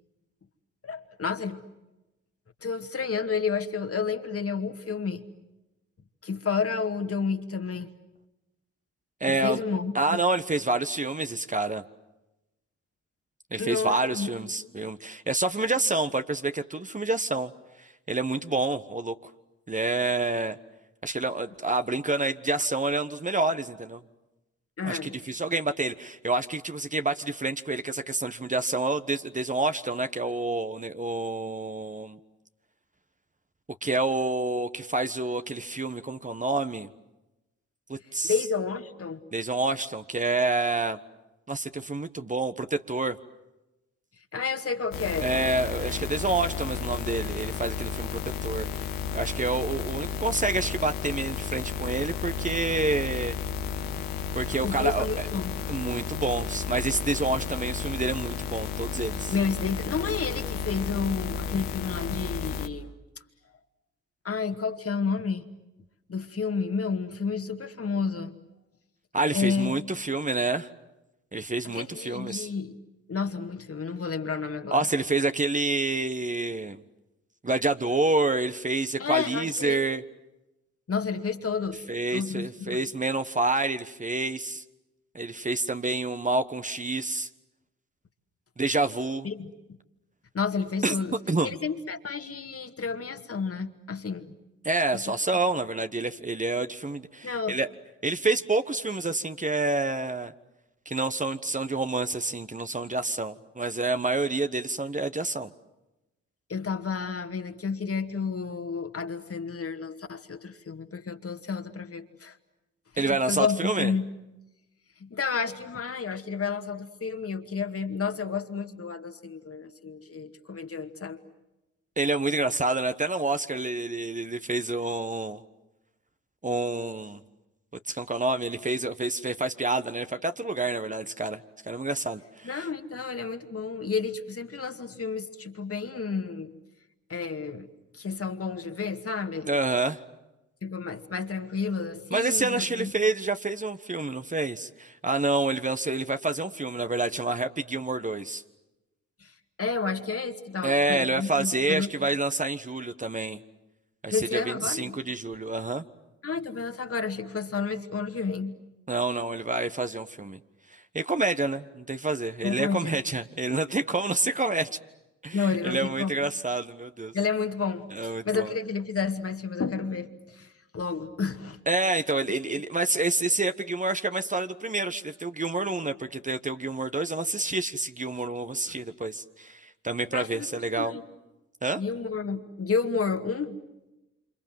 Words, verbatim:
Nossa, tô estranhando ele. Eu acho que eu, eu lembro dele em algum filme. Que fora o John Wick também. Ele É. fez um Ah, monte. não, ele fez vários filmes, esse cara. Ele fez Nossa. vários filmes. filme- É só filme de ação, pode perceber que é tudo filme de ação. Ele é muito bom, ô louco. Ele é. Acho que ele é. Ah, brincando aí de ação, ele é um dos melhores, entendeu? Acho que é Ah, difícil alguém bater ele. Eu acho que, tipo assim, quem bate de frente com ele com essa questão de filme de ação é o Des- Denzel Washington, né? Que é o, o, o que é o que faz o, aquele filme, como que é o nome? Putz, Denzel Washington? Denzel Washington, que é. Nossa, tem um filme muito bom, O Protetor. Ah, eu sei qual que é. É, eu acho que é Denzel Washington mesmo o nome dele. Ele faz aquele filme Protetor. Eu acho que é o, o único que consegue, acho que, bater mesmo de frente com ele, porque. Porque o Porque cara ele foi muito bom. é muito bom. Mas esse Denzel Washington também, o filme dele é muito bom, todos eles. Meu, esse daí- não é ele que fez o, aquele filme lá de. Ai, qual que é o nome do filme? Meu, um filme super famoso. Ah, ele fez É, muito filme, né? Ele fez muito aquele filmes. de. Nossa, muito filme, não vou lembrar o nome agora. Nossa, ele fez aquele Gladiador, ele fez É, aquele. Equalizer, Nossa, ele fez todos. fez, Todos os fez, fez filmes. Man on Fire, ele fez. Ele fez também o Malcolm X, Deja Vu. Nossa, ele fez todos. Ele sempre faz mais de trama e ação, né? Assim, É, só isso. ação, na verdade, ele é, ele é de filme. Ele, Não, é- ele fez poucos filmes assim que é. Que não são, são de romance, assim, que não são de ação. Mas é, a maioria deles são de, é de ação. eu tava vendo aqui, eu queria que o Adam Sandler lançasse outro filme, porque eu tô ansiosa pra ver. Ele vai Eu lançar outro gosto do filme? filme. Então, eu acho que vai, eu acho que ele vai lançar outro filme, eu queria ver. Nossa, eu gosto muito do Adam Sandler, assim, de, de comediante, sabe? Ele é muito engraçado, né? Até no Oscar ele, ele, ele fez um. Um. Putz, como que é o nome? Ele fez, fez, fez- faz piada, né? Ele faz piada em todo lugar, na verdade, esse cara. Esse cara é muito engraçado. Não, então, ele é muito bom. E ele, tipo, sempre lança uns filmes, tipo, bem. é, que são bons de ver, sabe? Aham. Tipo, mais, mais tranquilos, Mas esse ano assim. acho que ele fez, já fez um filme, não fez? Ah, não, ele vai, ele vai fazer um filme, na verdade, chama Happy Gilmore dois. É, eu acho que é esse que tá, que É, ele vai fazer, acho que vai lançar em julho também. Vai ser desse dia ano vinte e agora? cinco de julho, aham. Ah, então vai lançar agora, achei que fosse só no mês- ano que vem. Não, não, ele vai fazer um filme. E comédia, né? Não tem o que fazer. É Ele é comédia. comédia. Ele não tem como não ser comédia. Não, ele não Ele é tem muito como. engraçado, meu Ele Deus. é muito bom. É muito Mas eu bom. queria que ele fizesse mais filmes, eu quero ver. Logo. É, então, ele, ele, ele- mas esse, esse Happy Gilmore acho que é uma história do primeiro. Acho que deve ter o Gilmore um, né? Porque tem, tem o Gilmore dois, eu não assisti. Acho que esse Gilmore um eu vou assistir depois. Também Eu pra acho que eu ver não se é assisti, legal. não. Hã? Gilmore, Gilmore um?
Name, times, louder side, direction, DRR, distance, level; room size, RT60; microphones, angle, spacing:
voice 1, 0.8-1.6 2.6-5.2 6.2-7.9 9.3-10.2 13.6-14.3 14.6-14.7 24.8-25.2 38.2-39.2 44.3-45.3 54.4-55.6 59.3-62.9 64.2-65.4 66.1-68.3 69.3-69.7 71.7-72.8 73.1-74.9 79.0-79.8 80.9-81.8 82.1-82.8 89.2-89.5 90.3-91.2 91.4-94.3 94.9-95.0 97.2-97.6 106.5-112.4 112.9-114.1 115.0-121.2 132.4-136.6 137.1-137.7 137.9-139.5 140.6-142.9 149.2-149.3 149.6-151.9 154.1-155.0 156.2-158.6 162.4-162.9 165.3-166.1 167.1-171.6 172.5-172.6 178.7-178.8 180.1-181.0 181.8-183.6, left 5 dB, 40° left, 7 dB, 2.2 m, -31 dB
voice 2, 9.2-9.6 9.9-11.8 13.5-17.5 17.8-19.3 19.7-20.6 21.0-24.0 24.8-32.2 33.8-36.9 37.9-38.3 39.3-41.0 41.5-43.2 45.2-53.4 54.3-55.3 55.7-59.3 69.1-70.7 71.3-72.5 74.7-76.8 77.4-80.0 81.9-84.6 85.1-87.3 88.6-89.3 90.8-90.9 91.3-91.5 94.6-97.7 98.0-100.3 100.8-105.5 113.0-113.9 122.0-125.4 126.4-127.2 127.9-131.4 131.7-132.7 139.5-140.0 142.1-148.4 150.6-153.4 154.0-155.8 158.9-160.4 160.7-164.7 165.2-167.1 167.9-168.5 171.7-180.9 181.6-181.8, right 2 dB, 20° right, 10 dB, 1.4 m, -28 dB
sound 1, 44.9-62.7, left 7 dB, 75° left, 1.5 m, -33 dB
28.0 x 27.5 x 7.7 m, 0.98 s
hypercardioid pair, 40°, 34 cm